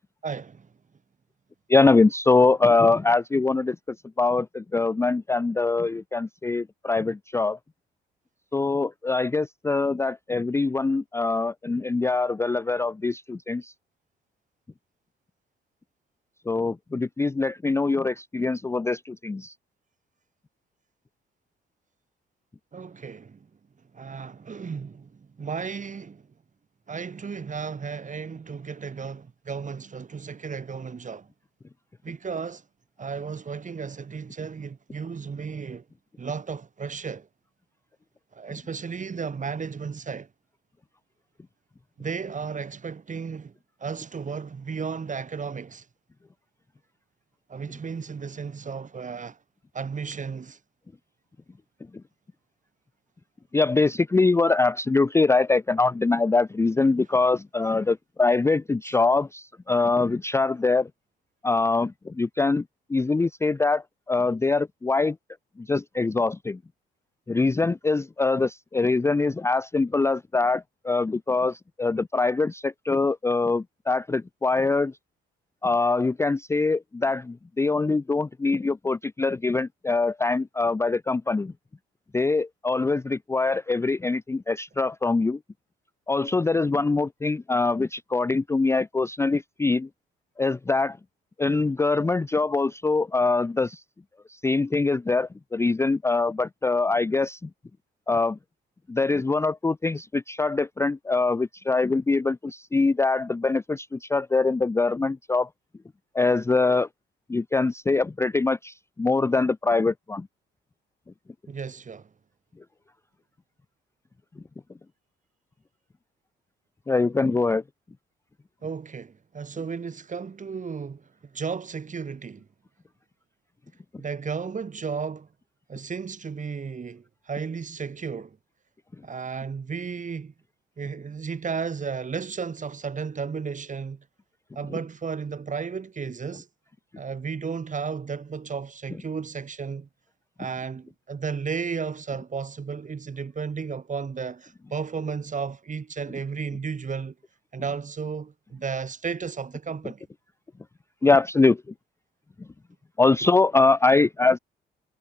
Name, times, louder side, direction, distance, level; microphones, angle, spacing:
voice 1, 0.2-0.7 22.7-23.4 23.9-26.2 26.9-31.3 32.0-32.6 33.0-35.8 36.2-37.3 38.3-40.3 42.0-43.5 43.8-45.8 47.5-49.4 49.7-50.6 58.9-59.0 111.5-112.1 118.6-121.0 121.3-122.5 124.0-125.3 125.7-128.4 129.0-130.3 130.8-134.0 134.6-136.5 137.0-139.9 140.4-147.1 147.5-150.0, right 5 dB, 40° right, 6.9 m, -34 dB
voice 2, 1.7-7.6 8.5-13.7 16.5-19.5 53.5-60.9 61.4-62.6 62.9-65.2 65.6-66.6 67.3-74.9 75.6-81.5 82.1-85.4 86.1-89.9 90.4-91.0 91.4-93.8 94.3-97.5 98.1-98.4 98.9-105.5 106.1-106.9 107.3-110.3 116.9-117.6 151.0-151.6 153.0-154.4, left 3 dB, 15° left, 0.4 m, -23 dB
cardioid pair, 90°, 20 cm